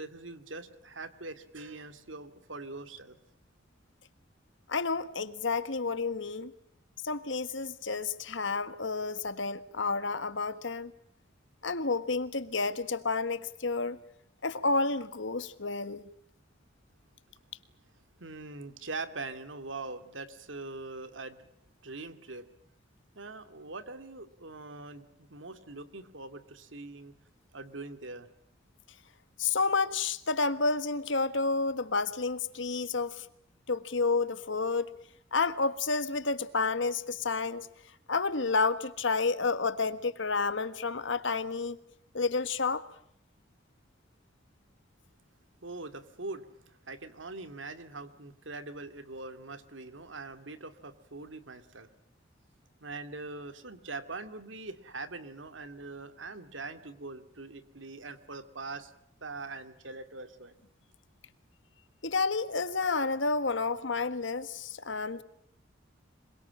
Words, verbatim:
You just have to experience your for yourself. I know exactly what you mean. Some places just have a certain aura about them. I'm hoping to get to Japan next year if all goes well. Hmm, Japan, you know, wow, that's uh, a dream trip. Uh, what are you uh, most looking forward to seeing or doing there? So much the temples in Kyoto, the bustling streets of Tokyo, the food. I'm obsessed with the Japanese cuisines. I would love to try a authentic ramen from a tiny little shop. Oh, the food. I can only imagine how incredible it was, must be. You know, I'm a bit of a foodie myself. And uh, so Japan would be happen, you know, and uh, I'm dying to go to Italy and for the pasta and gelato as well. Italy is another one of my lists. I'm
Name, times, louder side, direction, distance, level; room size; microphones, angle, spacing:
voice 1, 0.0-3.2 18.2-21.4 21.8-22.5 23.2-27.2 27.5-28.3 45.6-51.9 52.8-58.9 59.2-60.6, right 3 dB, 75° right, 2.4 m, -42 dB
voice 2, 4.7-6.5 7.0-10.9 11.6-14.0 14.4-16.0 29.4-33.3 33.7-34.9 35.3-37.7 38.1-41.8 42.1-42.8 62.0-65.2, left 4 dB, 70° left, 1.5 m, -30 dB
26.0 x 23.5 x 8.8 m
head